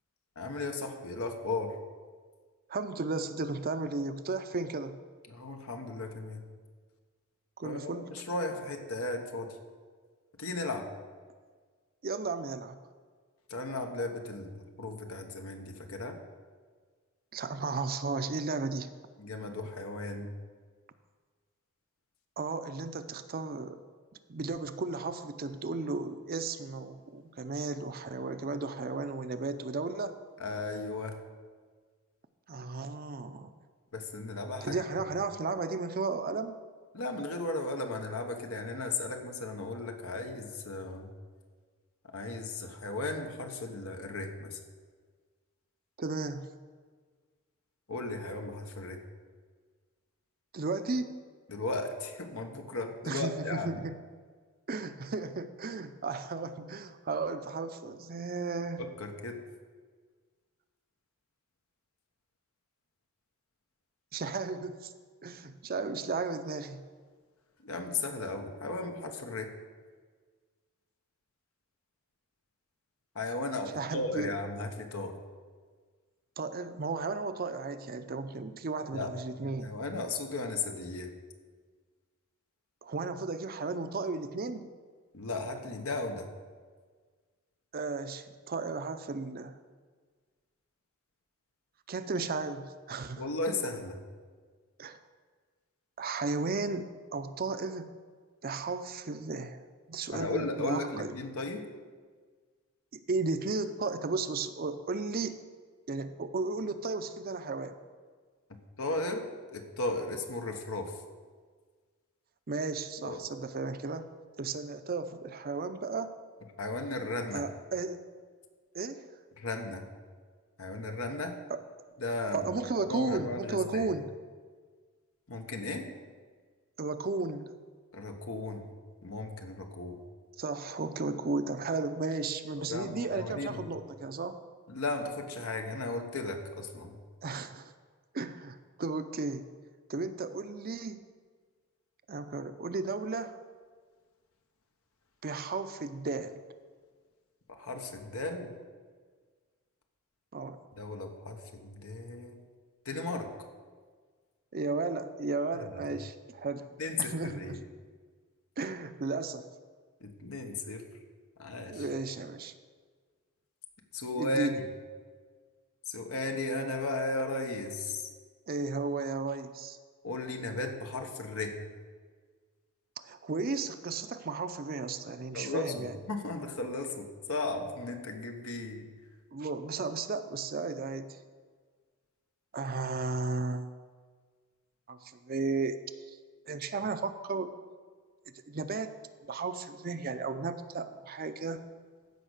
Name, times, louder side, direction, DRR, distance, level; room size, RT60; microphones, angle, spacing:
voice 1, 0.4-1.8 5.3-6.5 7.6-9.6 10.4-10.9 13.5-16.2 19.2-20.3 30.4-31.2 33.9-34.8 36.9-41.1 42.1-44.6 47.9-49.0 51.5-53.7 58.8-59.5 67.6-69.5 73.1-75.2 78.9-79.1 79.4-81.1 85.1-86.3 93.2-94.0 100.1-101.7 108.8-111.0 113.0-113.2 116.6-117.4 119.4-119.9 120.6-121.4 122.0-122.5 122.9-123.9 125.3-125.9 127.9-128.7 129.0-130.0 132.6-133.7 134.7-137.0 147.5-148.5 150.7-152.4 152.8-153.3 155.5-155.9 156.8-157.6 160.0-160.9 161.4-161.8 163.9-164.5 165.9-168.1 170.0-171.6 175.3-178.9, left 2 dB, 85° left, 4 dB, 1.3 m, -35 dB
voice 2, 2.7-5.0 7.6-8.1 12.0-12.8 17.3-18.9 22.4-23.8 24.3-30.1 32.5-33.5 34.6-36.6 46.0-46.5 50.5-51.2 53.0-54.0 54.7-58.8 64.1-64.9 65.2-66.8 73.8-74.3 76.4-79.7 82.8-84.7 87.7-89.6 91.9-93.2 94.8-95.0 96.0-97.9 98.4-101.1 102.9-105.4 105.9-107.8 112.5-114.1 114.4-116.1 117.3-118.0 118.7-119.1 121.5-121.6 122.3-124.1 126.8-127.5 130.4-134.4 137.2-137.7 138.1-139.5 139.9-141.0 142.1-143.4 145.2-146.4 150.3-150.6 154.5-156.7 157.0-157.6 158.6-159.4 161.7-162.5 164.2-164.5 168.5-169.8 173.0-176.0 179.3-181.2 182.5-183.8 184.9-185.8 186.1-186.2 186.5-187.5 188.4-188.9 189.2-191.6, right 3 dB, 45° right, 10 dB, 0.6 m, -34 dB
14.5 x 5.4 x 6.5 m, 1.6 s
head